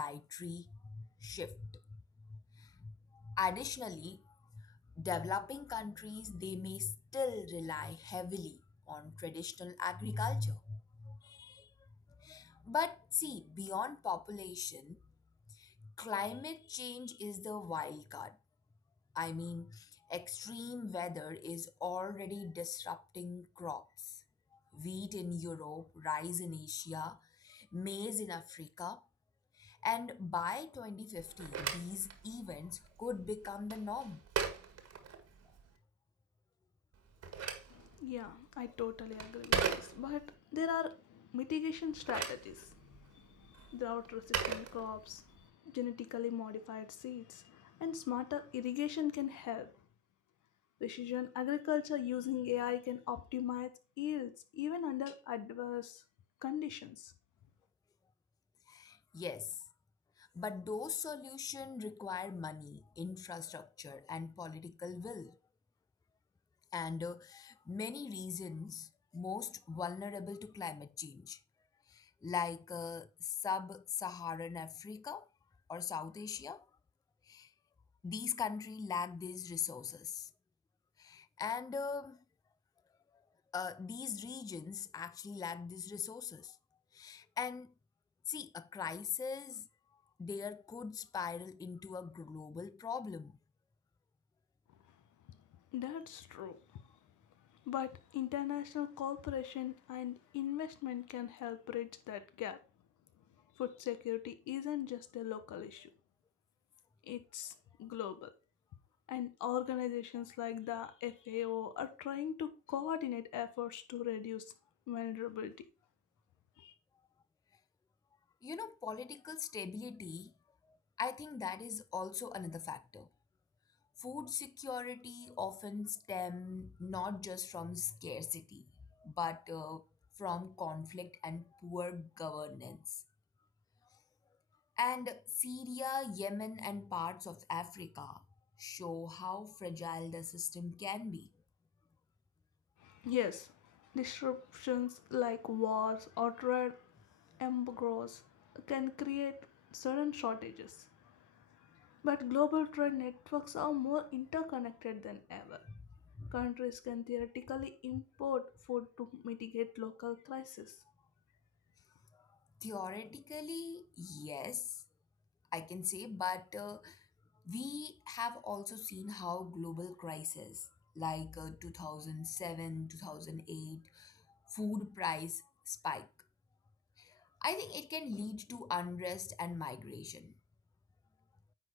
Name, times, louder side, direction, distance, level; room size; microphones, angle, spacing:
voice 1, 0.0-1.7 2.3-8.6 8.9-11.7 12.2-15.0 15.5-18.4 19.1-24.2 24.5-29.1 29.5-34.2 58.7-59.6 60.2-65.4 66.7-71.4 71.9-75.3 75.7-76.7 77.3-77.5 78.0-80.3 81.0-82.2 83.5-86.6 86.9-87.7 88.3-89.7 90.2-93.4 118.4-120.3 120.7-123.1 124.0-128.7 129.0-129.8 130.2-133.0 134.8-138.2 138.6-141.3 155.7-155.8 156.2-156.3 162.1-162.3 162.6-164.8 165.5-167.1 167.4-170.7 171.0-174.2 174.5-176.1 177.0-180.3, left 6 dB, 15° left, 0.4 m, -41 dB
Telephone, 31.2-35.7 36.9-40.3 41.8-45.4, right 6 dB, 55° right, 1.8 m, -40 dB
voice 2, 37.7-40.2 40.5-45.2 45.6-49.7 50.8-53.7 54.0-56.0 56.4-57.1 95.7-96.6 97.7-102.6 103.6-105.9 107.1-107.5 107.8-108.3 109.1-114.4 114.9-115.5 116.6-116.7 142.8-143.5 143.9-146.8 147.4-148.2 148.5-149.4 149.7-150.9 152.0-155.6 156.3-160.8, left 11 dB, 80° left, 1.2 m, -38 dB
9.6 x 4.2 x 4.6 m
cardioid pair, 90°, 30 cm